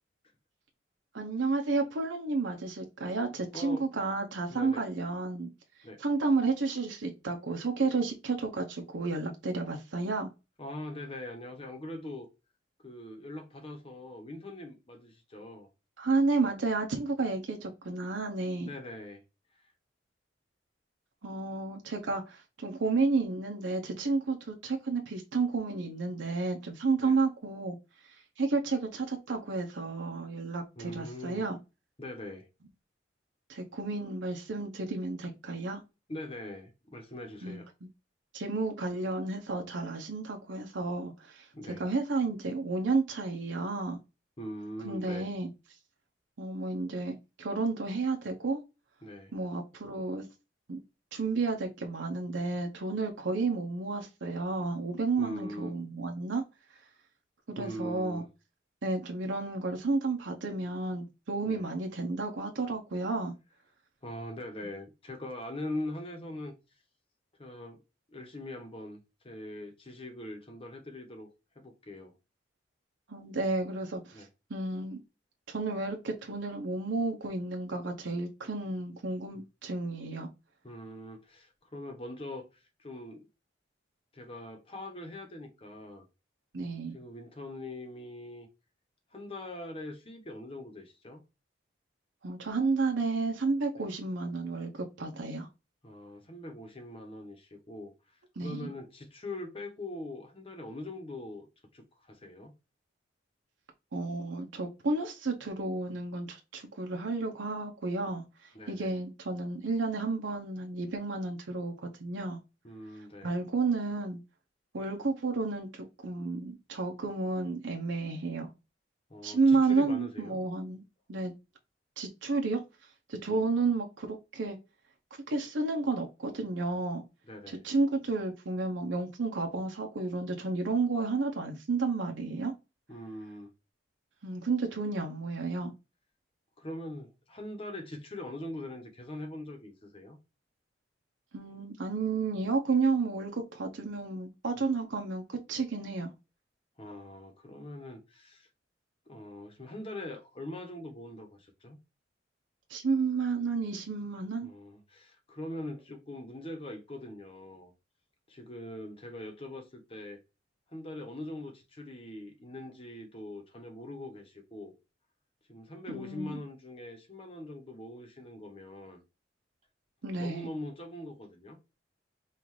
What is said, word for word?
안녕하세요. 폴로님 맞으실까요? 제 어, 친구가 자산 네네. 관련 네. 상담을 해주실 수 있다고 소개를 시켜줘가지고 연락드려봤어요. 아, 네네. 안녕하세요. 안 그래도 그 연락 받아서 윈터님 맞으시죠? 아, 네, 맞아요. 아, 친구가 얘기해줬구나. 네. 네네. 어, 제가 좀 고민이 있는데, 제 친구도 최근에 비슷한 고민이 있는데, 좀 네. 상담하고 해결책을 찾았다고 해서 음, 연락드렸어요. 네네. 제 고민 말씀드리면 될까요? 네네. 말씀해 음, 주세요. 재무 관련해서 잘 아신다고 해서 제가 네. 회사 이제 오 년 차예요. 음, 네. 근데 어 뭐 이제 결혼도 해야 되고 네. 뭐 앞으로 준비해야 될 게 많은데 돈을 거의 못 모았어요. 한 오백만 원 겨우 음, 모았나? 그래서 음, 네, 좀 이런 걸 상담받으면 도움이 네. 많이 된다고 하더라고요. 아, 네네. 제가 아는 한에서는 저 열심히 한번 제 지식을 전달해 드리도록 해볼게요. 어, 네, 그래서 네. 음, 저는 왜 이렇게 돈을 못 모으고 있는가가 제일 큰 궁금증이에요. 음, 그러면 먼저 좀 제가 파악을 해야 되니까 네. 지금 윈터님이 한 달에 수입이 어느 정도 되시죠? 어, 저 한 달에 네. 삼백오십만 원 월급 받아요. 어, 삼백오십만 원이시고 네. 그러면은 지출 빼고 한 달에 어느 정도 저축하세요? 어, 저 보너스 들어오는 건 저축을 하려고 하고요. 네네. 이게 저는 일 년에 한 번 한 이백만 원 들어오거든요. 음, 네. 말고는 월급으로는 조금 저금은 애매해요. 어, 십만 지출이 원? 많으세요? 뭐 한, 네, 지출이요? 근데 네. 저는 막 그렇게 크게 쓰는 건 없거든요. 제 네네. 친구들 보면 막 명품 가방 사고 이러는데 전 이런 거에 하나도 안 쓴단 말이에요. 음, 음, 근데 돈이 안 모여요. 그러면 한 달에 지출이 어느 정도 되는지 계산해 본 적이 있으세요? 음, 아니요. 그냥 뭐 월급 받으면 빠져나가면 끝이긴 해요. 어, 그러면은 어, 지금 한 달에 얼마 정도 모은다고 하셨죠? 십만 원, 이십만 원? 어, 그러면은 조금 문제가 있거든요. 지금 제가 여쭤봤을 때 한 달에 어느 정도 지출이 있는지도 전혀 모르고 계시고, 지금 삼백오십만 음, 원 중에 십만 원 정도 모으시는 거면 네. 너무너무 적은 거거든요.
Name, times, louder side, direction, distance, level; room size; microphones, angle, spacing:
voice 1, 1.1-5.5 6.0-10.3 16.0-18.7 21.2-27.8 28.0-31.6 33.5-35.8 37.4-37.6 38.3-41.5 41.8-44.0 44.8-45.5 46.4-48.6 49.3-50.3 50.7-50.8 51.1-56.4 57.5-58.2 58.8-63.3 73.1-74.2 74.5-75.0 75.5-80.3 86.5-87.0 92.2-95.5 98.4-98.7 103.9-112.4 113.2-114.2 114.7-118.5 119.2-120.8 121.1-121.3 122.0-122.6 123.1-124.6 125.3-127.0 127.5-132.5 134.2-135.7 141.3-146.1 152.7-154.5 165.9-166.4 170.0-170.5, right 3 dB, 85° right, 0.8 m, -31 dB
voice 2, 3.5-3.9 4.5-4.8 5.8-6.0 10.6-12.3 12.8-15.7 18.6-19.2 19.5-19.7 27.0-27.1 30.8-31.4 32.0-32.5 36.1-37.7 41.5-41.8 44.4-45.3 49.0-49.3 55.2-55.7 57.6-58.3 61.4-61.6 64.0-66.5 67.4-67.8 68.1-71.3 71.5-72.1 74.1-74.3 80.6-83.3 84.1-86.1 86.9-88.5 89.1-91.2 93.8-93.9 95.8-101.5 101.7-102.5 108.5-109.0 112.6-113.3 119.1-120.4 123.3-123.4 127.2-127.6 132.9-133.5 136.6-140.2 144.6-144.7 146.8-148.5 149.1-151.8 154.4-157.7 158.3-160.2 160.7-164.8 165.5-169.0 170.2-171.6, left 1 dB, 30° left, 0.9 m, -42 dB
5.5 x 2.5 x 3.1 m
head